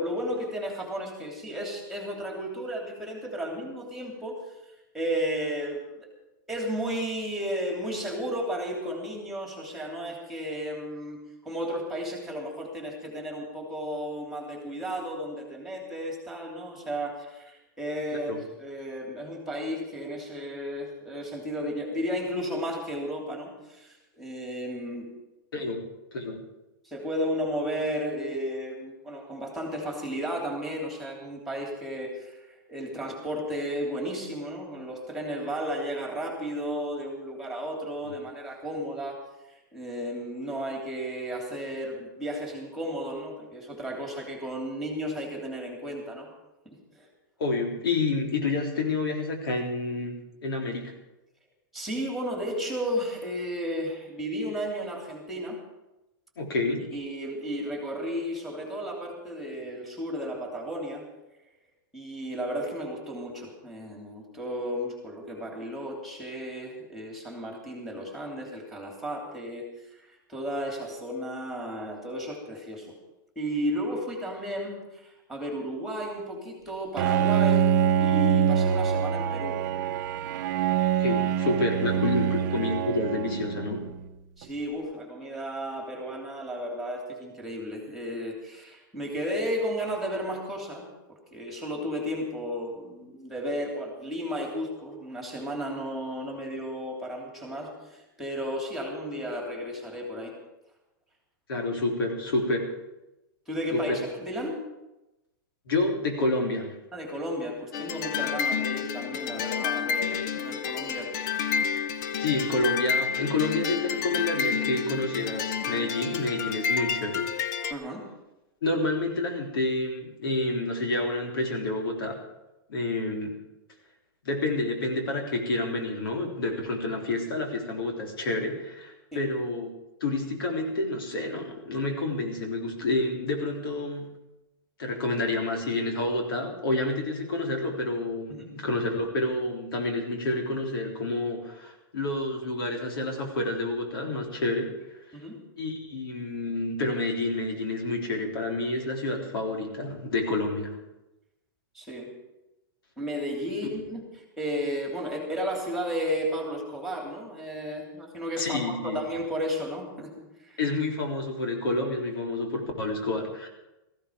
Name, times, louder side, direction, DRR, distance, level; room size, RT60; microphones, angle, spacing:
voice 1, 0.0-4.4 4.9-6.1 6.5-18.3 18.6-25.1 26.8-39.2 39.7-46.3 46.6-47.1 51.7-55.6 56.9-61.0 61.9-69.7 69.9-72.9 73.3-77.7 78.0-79.6 84.4-100.3 103.5-104.6 106.9-111.1 117.7-118.1 129.1-129.2 138.3-138.4 145.1-145.4 151.7-152.1 153.0-154.0 154.4-160.1 160.4-160.6, equal, ahead, 1 dB, 3.0 m, -33 dB
voice 2, 25.5-25.8 26.1-26.4 38.0-38.1 47.4-50.9 56.4-56.8 81.0-83.8 101.5-102.7 103.7-104.0 105.7-106.8 112.2-117.3 118.6-122.2 122.7-123.4 124.2-129.7 130.0-134.1 134.8-144.7 145.6-150.8 158.4-159.0 160.6-163.5, left 2 dB, 90° left, 2 dB, 3.6 m, -29 dB
Bowed string instrument, 77.0-84.1, right 8 dB, 50° right, 0.7 m, -25 dB
sound 1, 107.7-117.7, left 7 dB, 55° left, 1.0 m, -30 dB
16.5 x 15.0 x 5.2 m, 0.97 s
supercardioid pair, 160°, 12 cm